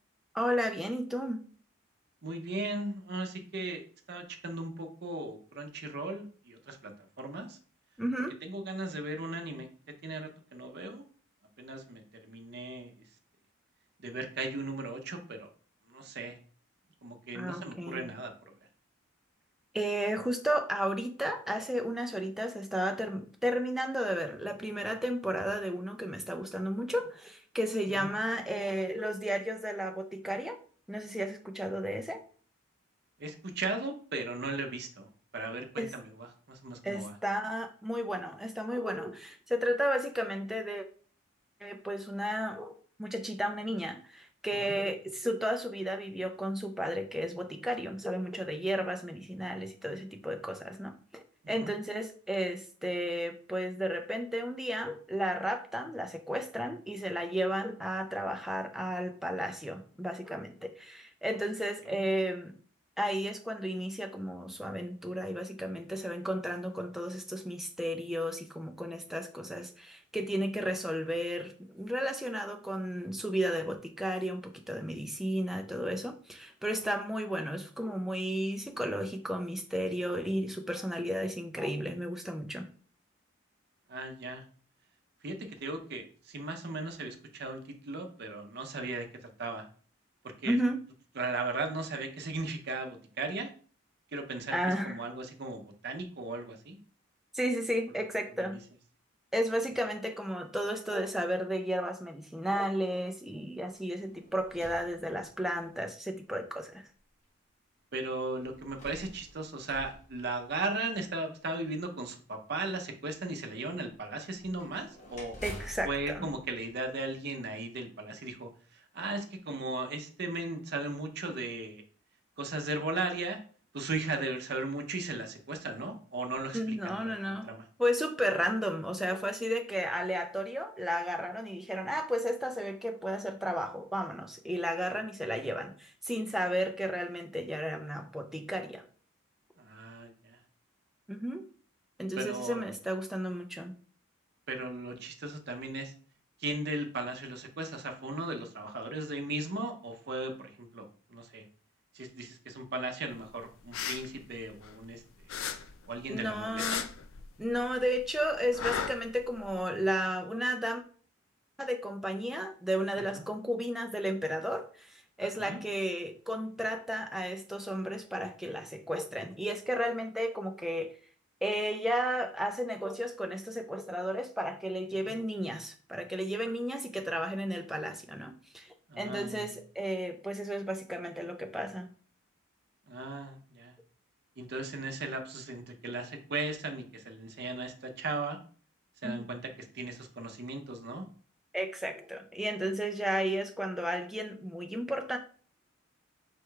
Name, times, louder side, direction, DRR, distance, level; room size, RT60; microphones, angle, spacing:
voice 1, 0.3-1.4 8.0-8.4 17.3-18.1 19.7-30.6 30.9-32.2 35.8-35.9 36.8-40.9 41.6-42.7 43.0-62.5 63.0-82.7 90.5-90.8 94.5-95.0 97.3-98.6 99.3-106.9 115.4-116.3 126.5-127.5 127.8-138.8 141.1-141.4 142.0-143.7 156.1-156.8 157.4-160.8 161.6-170.9 171.4-181.9 189.0-189.3 191.5-195.2, equal, ahead, 4 dB, 0.4 m, -33 dB
voice 2, 2.2-3.8 4.1-7.6 8.4-9.7 10.0-11.1 11.6-13.1 14.0-15.5 15.9-16.4 17.0-18.5 27.9-28.1 33.2-37.2 44.5-44.8 51.4-51.7 61.9-62.0 83.9-84.4 85.2-89.7 90.4-90.6 91.1-93.5 94.1-96.8 98.4-98.5 107.9-115.4 115.8-121.8 122.4-123.4 123.7-127.7 139.6-140.4 142.2-142.6 144.5-145.9 146.4-151.4 151.9-155.0 155.9-156.8 163.0-163.2 165.2-165.6 175.1-175.2 177.1-177.2 178.9-179.5 182.9-183.7 184.4-188.4 189.0-191.1, right 2 dB, 50° right, 4 dB, 0.6 m, -37 dB
sound 1, 103.7-105.7 106.5-106.6 108.4-111.0 114.4-117.4, equal, 35° left, 1.0 m, -49 dB
sound 2, 153.5-154.9 155.3-157.7 157.9-159.5, left 7 dB, 80° left, 0.4 m, -36 dB
4.7 x 4.3 x 2.3 m, 0.43 s
head